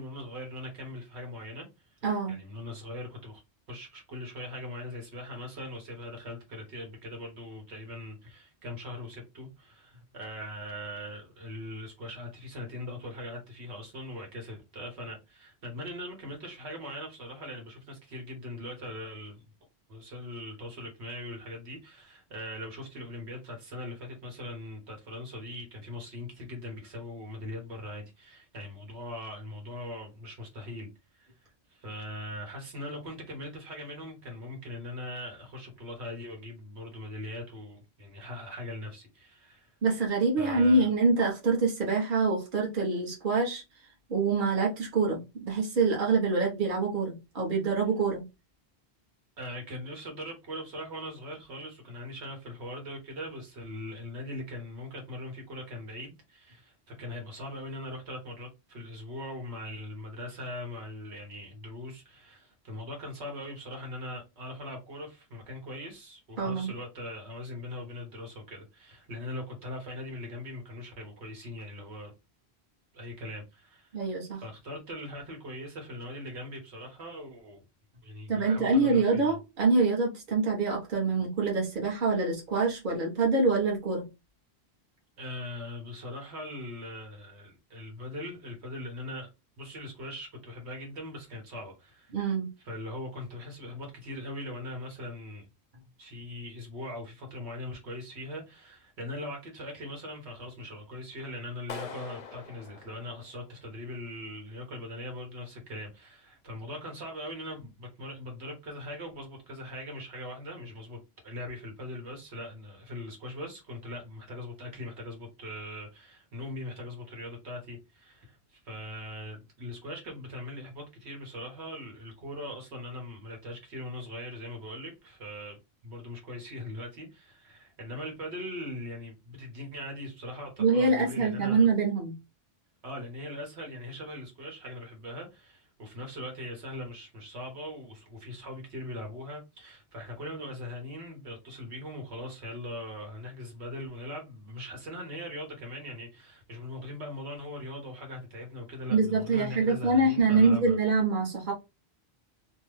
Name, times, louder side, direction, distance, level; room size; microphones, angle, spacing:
voice 1, 0.0-1.7 2.3-3.4 3.7-19.4 19.9-39.7 40.4-40.9 49.4-72.1 72.9-74.1 74.4-77.6 78.0-79.4 85.2-89.3 89.6-92.1 92.6-95.5 96.0-111.0 111.2-125.6 125.8-131.7 132.8-150.8, left 1 dB, 85° right, 1.3 m, -41 dB
voice 2, 2.0-2.3 39.8-43.6 44.1-48.2 66.4-66.7 73.9-74.4 78.3-84.0 92.1-92.5 130.6-132.1 148.9-151.5, right 3 dB, 55° right, 1.2 m, -25 dB
Clapping, 101.7-103.7, left 5 dB, 50° left, 0.4 m, -43 dB
2.9 x 2.2 x 3.2 m
omnidirectional pair, 1.1 m